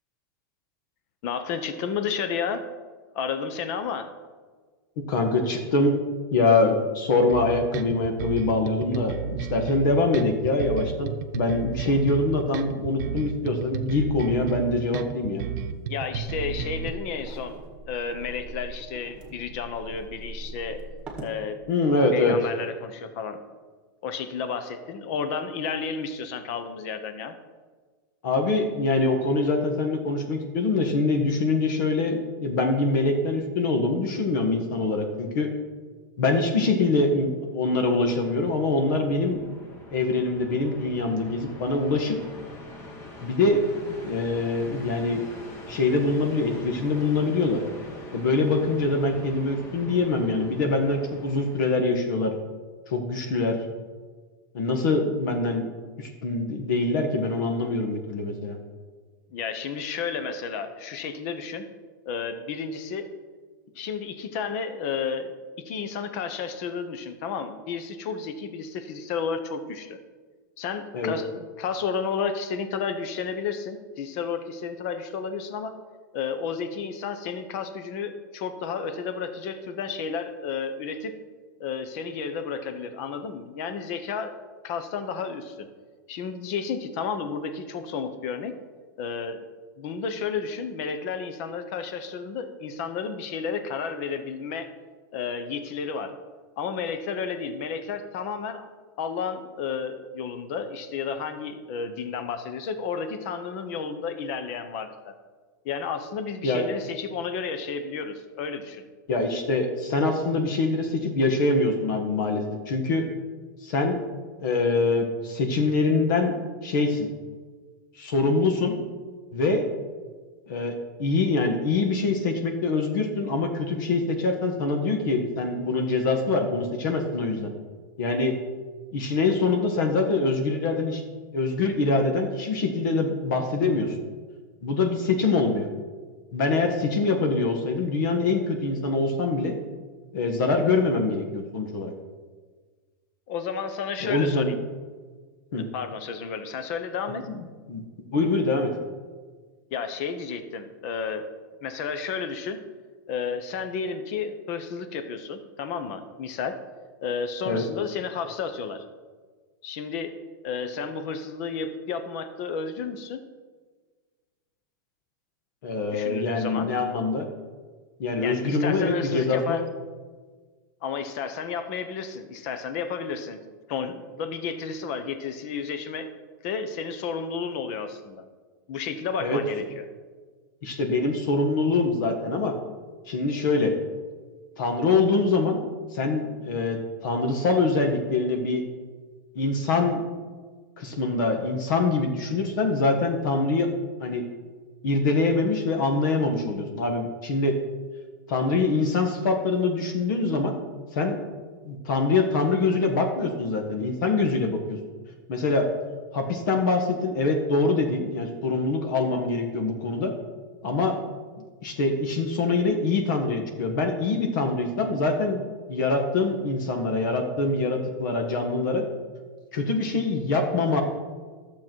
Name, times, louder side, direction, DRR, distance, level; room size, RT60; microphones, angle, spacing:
voice 1, 1.2-2.6 3.1-4.1 11.8-11.9 15.9-17.6 17.9-20.8 21.2-21.6 22.1-23.4 24.0-27.4 59.3-61.6 62.1-63.1 63.7-65.3 65.6-70.0 70.6-75.7 76.1-81.1 81.6-84.3 84.6-85.7 86.1-88.5 89.0-89.4 89.8-94.7 95.1-96.1 96.6-98.7 99.0-105.1 105.6-108.8 143.3-144.6 145.6-147.3 149.7-151.3 151.6-152.6 153.1-156.6 157.0-158.8 159.6-160.1 160.4-163.2 165.9-166.7 168.2-169.7 170.8-173.4 173.7-176.1 176.4-178.3 178.7-179.8, left 6 dB, 45° left, 9 dB, 0.9 m, -32 dB
voice 2, 5.1-5.9 6.3-15.5 21.7-22.4 28.2-35.5 36.2-39.4 39.9-42.2 43.2-45.2 45.7-47.6 48.1-52.3 52.9-53.6 54.5-55.7 56.0-58.6 70.9-71.1 106.4-106.6 109.1-113.0 113.6-114.0 114.4-116.3 116.6-117.1 118.0-118.8 119.3-119.7 120.5-120.7 121.0-127.5 128.0-128.4 128.9-131.0 131.3-134.0 134.6-135.7 136.3-139.5 140.1-141.9 144.0-144.6 145.5-145.7 147.1-147.8 148.1-148.7 157.4-157.6 165.6-167.2 168.0-169.6 179.2-179.4 180.6-182.5 183.1-183.7 184.6-185.6 185.9-188.6 189.3-190.0 190.8-193.7 194.0-194.2 194.8-197.6 198.3-200.5 200.9-201.2 201.6-204.8 205.3-205.7 206.1-210.1 210.6-211.0 211.6-215.4 215.7-218.8 219.5-220.8, left 3 dB, 65° left, 4 dB, 1.5 m, -24 dB
sound 1, 7.3-16.9, right 7 dB, 60° right, 0.8 m, -32 dB
sound 2, 16.1-21.4, right 2 dB, 5° right, 1.9 m, -41 dB
sound 3, 37.3-51.8, left 2 dB, 25° left, 1.3 m, -44 dB
12.5 x 7.3 x 4.6 m, 1.4 s
supercardioid pair, 160°, 11 cm